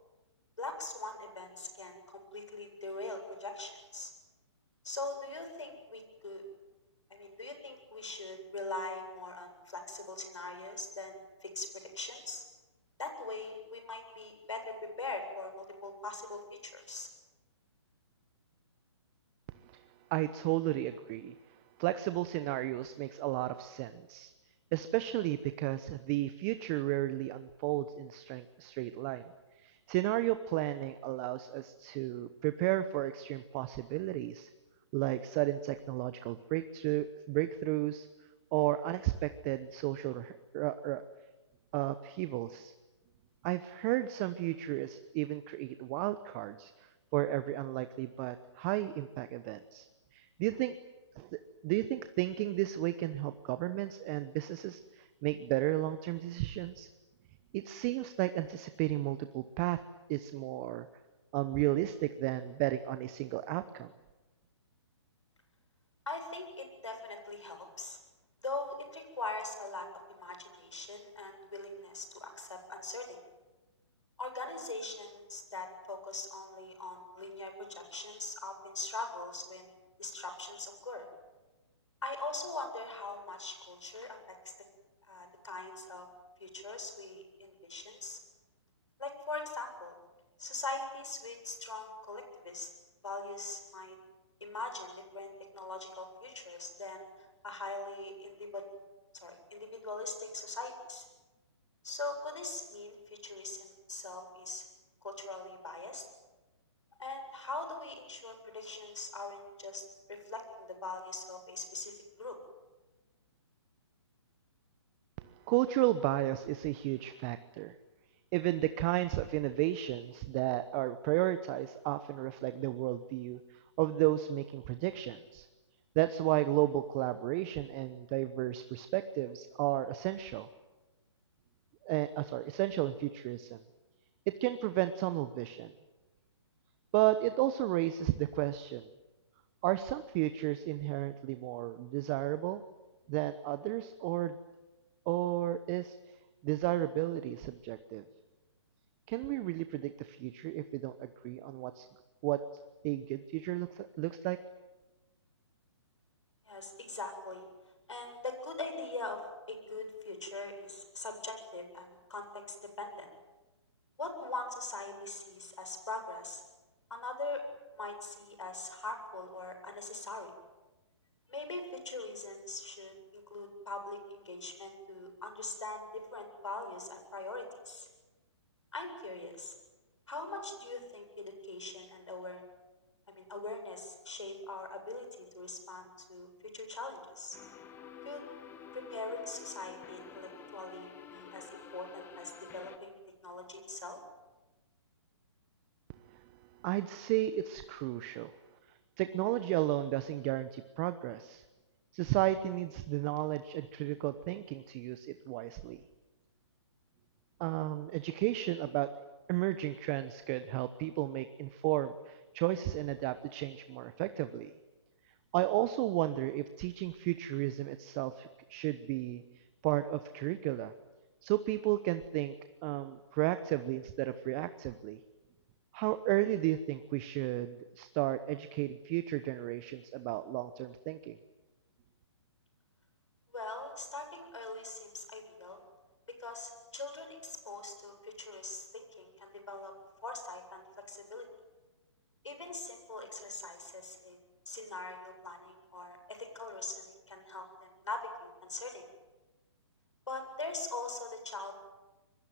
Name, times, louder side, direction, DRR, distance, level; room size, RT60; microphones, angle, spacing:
voice 1, 0.6-2.0 2.3-4.1 4.8-6.4 7.1-11.7 11.9-12.4 13.0-17.1 66.1-68.0 68.4-73.2 74.2-79.7 80.0-81.1 82.0-84.4 85.1-86.1 86.4-88.2 89.0-89.9 90.4-92.7 93.0-94.0 94.4-98.6 99.1-101.0 101.8-104.6 105.0-106.0 107.0-109.8 110.1-112.4 156.4-157.5 157.9-159.2 159.5-163.1 164.0-166.4 166.9-167.4 167.7-170.3 171.3-177.9 178.7-179.5 180.1-182.4 183.1-185.1 185.3-186.3 186.5-187.4 188.0-188.2 188.7-194.0 233.3-235.6 236.2-239.7 240.0-241.3 242.2-244.2 244.5-248.9 250.1-251.5, left 2 dB, 85° left, 7 dB, 8.0 m, -42 dB
voice 2, 20.1-24.3 24.7-29.3 29.6-34.5 34.9-38.1 38.5-41.0 41.7-42.7 43.4-49.9 50.1-50.8 51.2-56.9 57.5-59.8 60.1-60.9 61.3-63.9 115.2-117.8 118.3-125.5 125.9-130.5 131.8-133.6 134.3-135.7 136.9-138.9 139.6-142.6 143.1-144.4 145.1-146.2 146.4-148.0 149.1-151.9 152.2-152.4 152.8-154.4 196.1-196.3 196.6-198.3 199.0-201.4 201.9-205.8 207.4-208.9 209.3-214.5 215.3-220.7 221.2-222.3 222.6-225.0 225.7-231.2, right 15 dB, 30° right, 12 dB, 1.0 m, -33 dB
sound 1, 187.3-192.8, left 8 dB, 15° left, 1.6 m, -50 dB
25.5 x 23.0 x 9.4 m, 1.1 s
hypercardioid pair, 135°, 15 cm